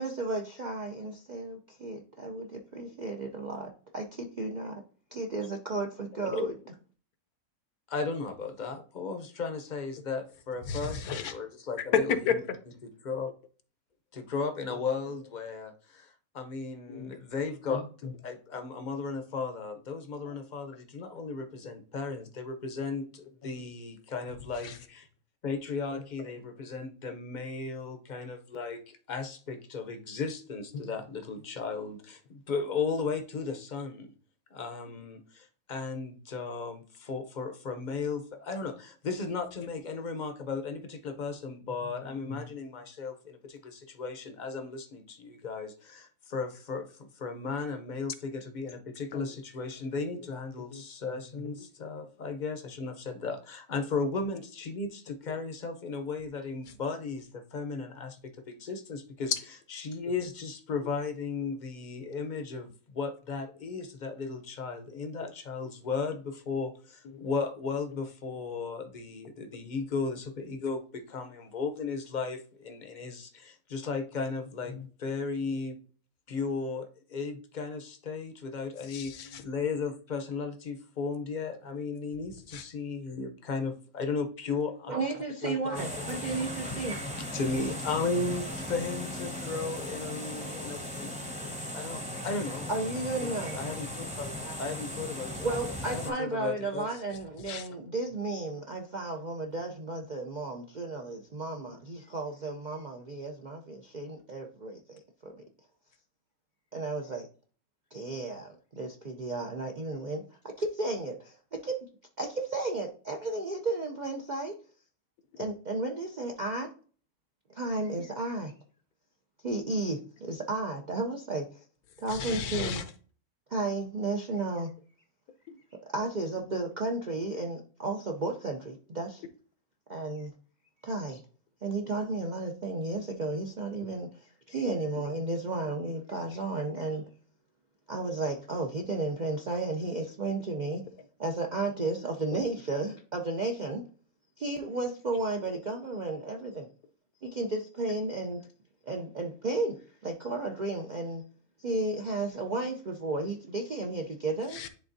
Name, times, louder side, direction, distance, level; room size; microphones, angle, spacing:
voice 1, 0.0-4.8 5.1-6.5 84.9-87.0 92.7-93.6 94.5-94.7 95.4-105.3 106.7-107.3 107.9-111.8 112.2-114.5 115.4-116.7 117.5-118.5 119.4-121.6 122.0-122.8 123.5-124.7 125.9-129.2 129.9-130.3 130.8-131.2 131.6-137.1 137.9-140.8 141.2-143.8 144.4-146.7 147.2-148.5 148.8-151.2 151.6-154.6, right 2 dB, 55° right, 0.5 m, -33 dB
voice 2, 7.9-11.9 13.0-13.3 14.1-17.8 18.2-25.1 25.4-28.8 29.1-34.1 34.5-58.2 58.5-59.3 59.8-74.7 75.0-75.8 76.3-84.9 85.4-85.8 87.3-91.1 91.4-92.7 93.2-95.5 95.9-96.9, left 4 dB, 45° left, 0.6 m, -35 dB
voice 3, 10.6-11.3 11.8-12.4 14.7-14.8 16.9-17.2 17.7-18.1 20.2-20.4 21.6-21.7 24.6-24.9 25.9-26.3 30.7-30.9 41.1-41.2 41.8-42.5 49.1-49.3 50.2-50.3 50.7-50.8 51.1-51.7 55.2-55.4 56.7-56.8 59.3-59.4 60.8-60.9 67.0-67.3 67.9-68.0 74.6-74.9 78.8-79.4 82.5-82.6 84.5-84.6 85.3-85.4 85.8-85.9 97.4-97.7 115.3-115.5 122.1-122.9 125.5-125.6 135.0-135.1 142.3-142.4 145.1-145.2 154.5-154.7, left 7 dB, 80° left, 1.2 m, -35 dB
sound 1, 85.7-96.1, left 1 dB, 5° right, 0.7 m, -37 dB
10.5 x 3.5 x 2.6 m
omnidirectional pair, 1.6 m